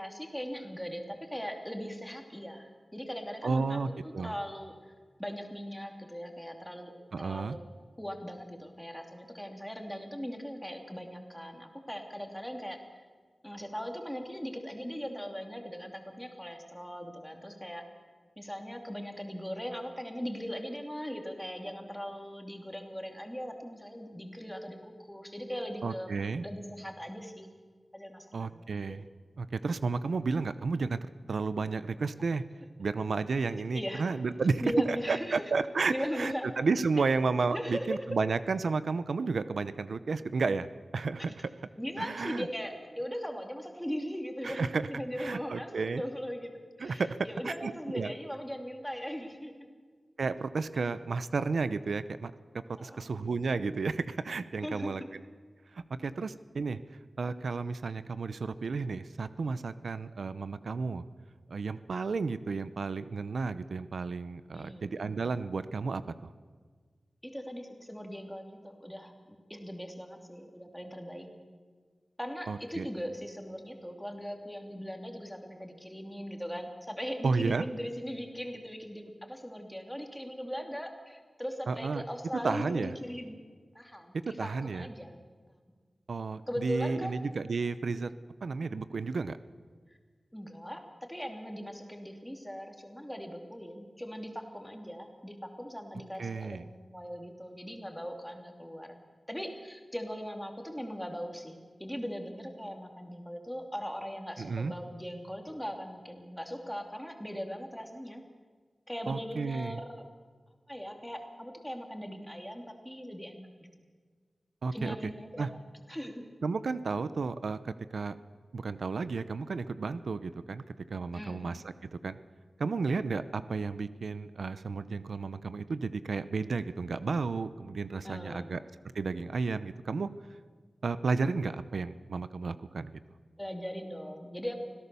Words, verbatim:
Pasti kayaknya enggak deh, tapi kayak lebih sehat iya. Jadi kadang-kadang kan mama Oh, aku tuh gitu. terlalu banyak minyak gitu ya, kayak terlalu Heeh. terlalu kuat banget gitu loh, kayak rasanya tuh kayak misalnya rendang itu minyaknya kayak kebanyakan. Aku kayak kadang-kadang kayak ngasih tahu itu minyaknya dikit aja deh, jangan terlalu banyak gitu kan, takutnya kolesterol gitu kan. Terus kayak misalnya kebanyakan digoreng, aku pengennya di-grill aja deh, Mah, gitu. Kayak jangan terlalu digoreng-goreng aja, tapi misalnya di-grill atau dikukus. Jadi kayak lebih ke Oke. lebih sehat aja sih hasil masakannya. Oke. Oke, terus mama kamu bilang nggak, "Kamu jangan ter terlalu banyak request deh, biar mama aja yang ini." Iya, Karena dari tadi bilang bilang bilang bilang. dari tadi semua yang mama bikin kebanyakan sama kamu, kamu juga kebanyakan request, enggak ya? Bilang sih dia kayak, "Ya udah kamu aja masak sendiri," gitu kan, "jangan nyuruh mama masak Oke. dong kalau gitu." "Ya udah aku masak sendiri Iya. aja, mama jangan minta ya," gitu. Kayak protes ke masternya gitu ya, kayak ma ke protes ke Heeh. suhunya gitu ya, yang kamu lakuin. Oke, terus ini, eee, kalau misalnya kamu disuruh pilih nih, satu masakan, eee, mama kamu, eee, yang paling gitu, yang paling ngena gitu, yang paling, eee, Mmm. jadi andalan buat kamu apa tuh? Itu tadi sih, semur jengkolnya itu, udah is the best banget sih, udah paling terbaik. Karena itu Oke. juga si semurnya tuh, keluargaku yang di Belanda juga sampai minta dikirimin gitu kan, sampai Oh ya? dikirimin dari sini bikin gitu, bikin di apa, semur jengkol dikirimin ke Belanda, terus sampai Heeh, ke itu Australia tahan juga ya? dikirim. Tahan, Itu tahan divakum ya? aja, tahan. Oh, Kebetulan di kan ini juga, di freezer, apa namanya, dibekuin juga nggak? enggak, tapi emang dimasukin di freezer, cuman nggak dibekuin, cuman divakum aja, divakum sama dikasih Oke. aluminum foil gitu, jadi nggak bau kan, nggak keluar. Tapi jengkolnya mama aku tuh memang nggak bau sih. Jadi bener-bener kayak makan jengkol itu orang-orang yang nggak suka Mhm. bau jengkol itu nggak akan mungkin nggak suka, karena beda banget rasanya. Kayak Oke. bener-bener, apa ya, kayak kamu tuh kayak makan daging ayam tapi lebih enak gitu. Oke oke. Kenyalnya itu Nah, enak. kamu kan tahu tuh, eee, ketika bukan tahu lagi ya, kamu kan ikut bantu gitu kan, ketika mama kamu Mmm. masak gitu kan. Kamu ngelihat nggak apa yang bikin, eee, semur jengkol mama kamu itu jadi kayak beda gitu, nggak bau, kemudian rasanya Eee agak seperti daging ayam gitu. Kamu, eee, pelajarin nggak apa yang mama kamu lakukan gitu? Pelajarin dong. Jadi ak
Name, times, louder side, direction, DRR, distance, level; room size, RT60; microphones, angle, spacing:
voice 1, 0.0-4.7 5.2-7.6 8.0-12.8 13.4-17.8 18.4-26.1 26.4-27.5 27.9-29.0 33.7-34.1 34.6-35.4 35.9-36.5 37.5-38.0 41.8-49.5 52.7-53.0 54.6-55.0 56.2-56.3 64.5-64.9 67.2-69.1 69.5-71.3 72.2-83.4 83.7-85.1 86.5-87.2 90.3-99.0 99.3-108.2 108.9-110.0 110.7-113.7 114.7-115.6 115.9-116.2 121.1-121.4 128.0-128.6 133.4-134.6, equal, 5° left, 3 dB, 2.9 m, -39 dB
voice 2, 3.4-4.3 7.1-7.6 25.8-26.4 28.3-29.0 29.4-31.0 31.3-32.4 32.8-40.7 40.9-41.4 42.0-42.5 44.4-44.9 45.2-46.0 46.8-48.1 50.2-52.3 52.8-55.0 56.0-56.8 57.2-61.0 61.5-66.3 72.5-72.9 77.2-77.7 81.7-82.0 82.4-82.9 84.4-84.9 86.1-88.1 88.4-89.4 96.2-96.6 104.4-104.7 109.1-109.8 114.6-115.0 115.4-115.5 116.4-118.2 118.5-120.6 120.9-121.7 122.0-122.2 122.6-128.6 128.9-130.1 130.8-132.9, right 4 dB, 90° right, 13 dB, 0.7 m, -32 dB
25.5 x 17.0 x 7.0 m, 1.5 s
wide cardioid pair, 100°, 0 cm